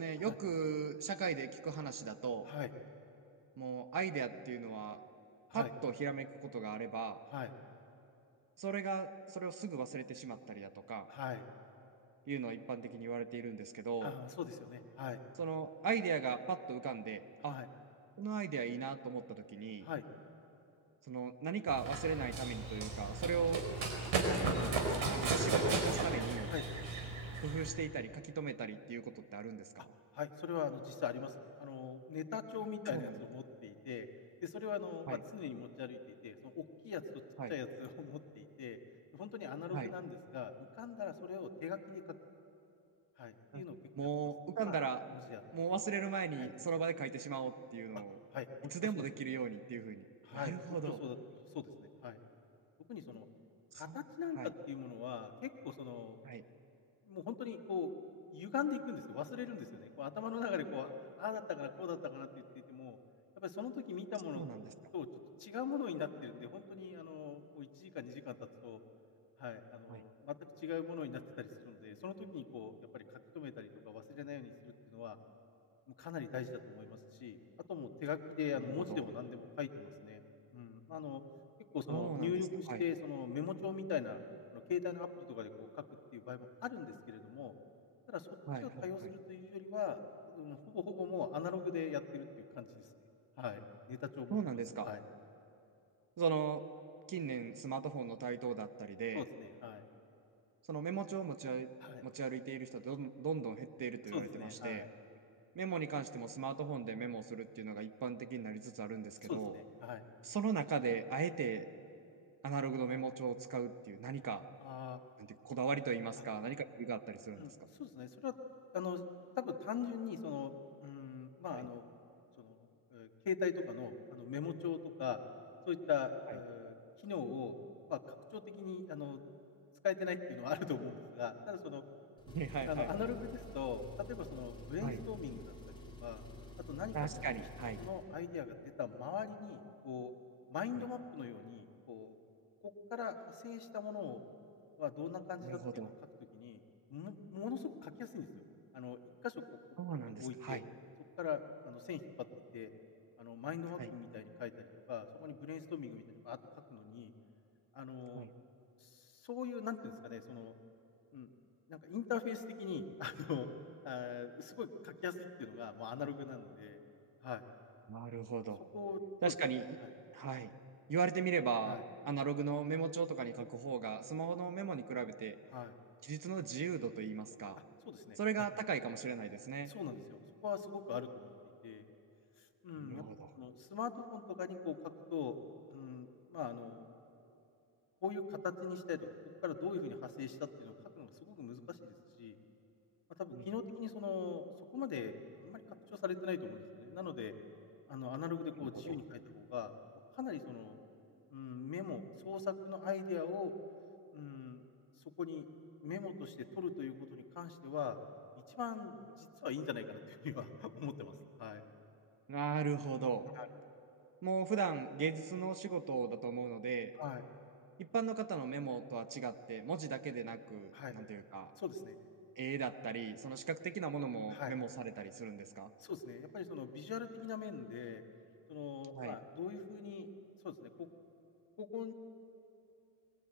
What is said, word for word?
ね、よはい。く社会で聞く話だと、はい。もうアイデアっていうのは、パッはい。とひらめくことがあれば、はい。それがそれをすぐ忘れてしまったりだとか、はい。いうのは一般的に言われているんですけど、ああ、そうですよね。はい。そのアイデアがパッと浮かんで、あ、はい。このアイデアいいなと思った時に、はい。その何か忘れないためにというか、それを思い出し思い出すために、はい。工夫していたり書き留めたりっていうことってあるんですあ、か？はい、それはあの実際ありますね。あの、ネタ帳みたいなやそうなんだ。つを持っていて、で、それはあの、ま、はい、常に持ち歩いていて、そのおっきいやつとちっはい、ちゃいやつを持っていて、ほんとにアナロはい。グなんですが、浮かんだらそれを手書きで書く。はい、っていうのを結構やってます。もう浮かんだら、もしやもう忘れる前はい。にその場で書いてしまおうっていうあ、のを、はい、ほいつんとそうです。でもできるようにっていう風に。なはい、ほんとるほど。そうだそうですね。はい。特にその、そ形なんはい、かっていうものは、結構その、はい、もうほんとにこう、歪んでいくんですよ。忘れるんですよね。こう頭の中でこう、ああだったかな、こうだったかなって言っていても、やっぱりその時見たものそうなんですか。とちょっと違うものになってるんで、ほんとにあの、こういちじかん、にじかん経つと、はい、あはい。の、全く違うものになってたりするので、その時にこう、やっぱり書き留めたりとか忘れないようにするっていうのは、もうかなり大事だと思いますし、あともう手書きであの、文字でなるほど。も何でも書いてますね。うん。あの、結構その入そうなんですか。はい、力して、そのメモ帳みたいな、あの携帯のアプリとかでこう書くっていう場合もあるんですけれども、ただそっはいちを多用はいはい。するというよりは、うん、ほぼほぼもうアナログでやってるっていう感じですね。はい。ネタ帳を持そうってます。なんですか。はい。その、近年スマートフォンの台頭だったりで、そうですね、はい。そのメモ帳を持ちあいはい。持ち歩いている人はどんどんどん減っていると言われてまそうですね、して、はい。メモに関してもスマートフォンでメモをするっていうのが一般的になりつつあるんですけど、そうですね、はい。その中であえてアナログのメモ帳を使うっていう何か、あなんていうか、こだわりと言いますあ、か、何か理由があったりするんうん、ですか？そうですね。それはあの、多分単純にその、うーん、まあ、はい、あの、その、え、携帯とかのあのメモ帳とか、そういった、はい、え、機能を、まあ、拡張的にあの、使えてないっていうのはあると思うんですが、ただそのはいはいあの、はい。アナログですと、例えばそのブレインはい。ストーミングだったりとか、あと何か確かに、はい。そのアイデアが出た周りに、こうマインはい。ドマップのように、こう、こっから派生したものをはどんな感じだっていうのなるほど。を書くときに、もものすごく書きやすいんですよ。あの、一箇所こそうなんですか。はう置いて、い。そこからあの線引っ張っていって、あの、マインドマッはい。プみたいに書いたりとか、そこにブレインストーミングみたいにバーっと書くのに、あの、はい。そういうなんていうんですかね、その、うん、なんかインターフェース的に、あの、ああ、すごい書きやすいっていうのが、もうアナログなので、はい。なるほど。そこそうですね、確かに、はい。はい。言われてみれば、はい。アナログのメモ帳とかに書く方が、スマホのメモに比べて、はい。記述の自由度と言いますか、あ、そうですね。それはい。が高いかもしれないですね。そうなんですよ。そこはすごくあると思っていて、うん、やっぱなるほど。そのスマートフォンとかにこう書くと、うん、まあ、あの、こういう形にしたいとか、ここからどういう風に派生したっていうのを書くのがすごく難しいですし、ま、多分はい。機能的にその、そこまであんまり拡張されてないと思うんですよね。なので、あの、アナログでこうなるほど。自由に書いた方が、かなりその、うん、メモ、創作のアイデアを、うん、そこにメモとして取るということに関しては、一番実はいいんじゃないかなというふうには思ってます。はい。なるほど。はい。もう普段芸術のお仕事だと思うので、はい。一般の方のメモとは違って、文字だけでなく、はい。なんていうか、そうですね。絵だったり、その視覚的なものもはい。メモされたりするんですか？そうですね。やっぱりそのビジュアル的な面で、その、はい。まあ、どういう風に、そうですね、こここ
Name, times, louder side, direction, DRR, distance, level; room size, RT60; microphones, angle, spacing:
voice 1, 0.0-2.5 3.6-5.0 5.5-7.2 8.6-11.1 12.3-14.2 15.4-17.6 18.2-19.9 21.1-23.6 25.1-26.5 27.4-29.9 32.9-33.1 35.1-35.2 37.4-37.5 39.7-39.9 43.5-43.6 44.0-45.0 45.5-48.2 48.7-50.1 50.3-51.0 53.7-54.0 54.4-54.5 56.2-56.4 64.3-64.6 69.9-70.0 78.8-79.1 81.9-82.3 82.7-82.8 88.5-89.1 94.3-94.9 96.2-96.6 97.1-99.2 100.7-101.7 102.0-104.9 105.5-109.6 110.2-111.6 112.4-114.5 115.4-117.5 121.5-121.6 132.3-132.9 134.8-135.0 136.9-137.8 140.8-140.9 145.4-145.9 149.8-150.6 153.8-153.9 158.1-158.3 167.9-168.6 169.2-169.6 170.1-170.6 170.9-171.8 172.0-175.4 176.0-177.6 178.2-179.7 182.8-183.3 193.3-193.4 198.8-199.0 212.3-213.2 214.2-216.9 217.8-221.5 222.4-225.7 228.9-229.2, right 6 dB, 40° right, 11 dB, 1.0 m, -38 dB
voice 2, 11.1-11.4 14.0-15.2 17.5-17.7 19.8-20.0 24.3-24.5 26.5-26.7 29.8-29.9 30.1-34.1 34.4-37.0 37.5-38.8 39.1-42.2 43.2-43.8 44.7-44.8 45.1-45.4 46.4-46.5 48.3-48.7 49.0-49.1 50.3-50.6 50.9-51.2 51.5-52.2 52.9-53.3 53.7-56.2 57.0-57.9 58.3-60.9 61.2-63.0 63.4-64.5 64.9-65.1 65.4-68.4 68.6-68.8 69.4-73.0 73.3-75.2 76.0-77.4 77.7-80.2 80.5-81.2 81.7-84.2 84.5-85.5 86.1-87.5 88.1-88.3 88.6-90.0 90.3-92.3 92.6-92.8 93.4-93.6 93.9-95.0 99.1-99.8 101.8-102.0 104.1-104.9 109.3-110.0 114.6-115.0 117.4-117.5 117.8-118.3 118.7-119.0 119.4-120.5 120.8-121.9 122.4-125.2 125.7-126.8 127.0-127.6 127.9-129.2 129.8-131.8 132.6-135.5 136.0-136.2 136.7-137.3 137.8-140.1 140.5-142.2 142.6-144.2 144.8-145.9 146.3-146.6 146.9-148.3 148.7-149.4 149.9-150.6 151.2-152.0 152.5-152.7 153.2-156.4 156.7-157.1 157.7-158.3 158.8-160.5 161.1-161.3 161.7-163.5 163.8-166.8 167.2-167.4 168.7-169.0 169.3-169.4 171.7-171.8 175.5-175.7 177.9-178.5 179.7-181.3 181.6-181.8 182.6-183.0 183.4-184.8 185.1-185.4 185.7-186.9 188.0-189.1 189.4-192.4 193.2-195.1 195.4-195.6 195.9-197.3 197.9-199.7 200.1-200.8 201.3-203.5 204.1-204.6 205.2-205.5 205.8-208.0 208.5-211.1 211.4-211.6 213.4-213.5 217.0-217.2 220.7-221.0 221.6-222.0 224.3-224.5 225.8-228.0 228.5-230.1 230.4-230.9 231.6-231.9, left 7 dB, 55° left, 6 dB, 1.7 m, -41 dB
Run, 21.7-27.7, right 3 dB, 75° right, 4.8 m, -35 dB
Engine, 132.2-138.0, left 2 dB, 10° left, 3.9 m, -50 dB
22.5 x 22.5 x 8.9 m, 2.7 s
cardioid pair, 90°, 48 cm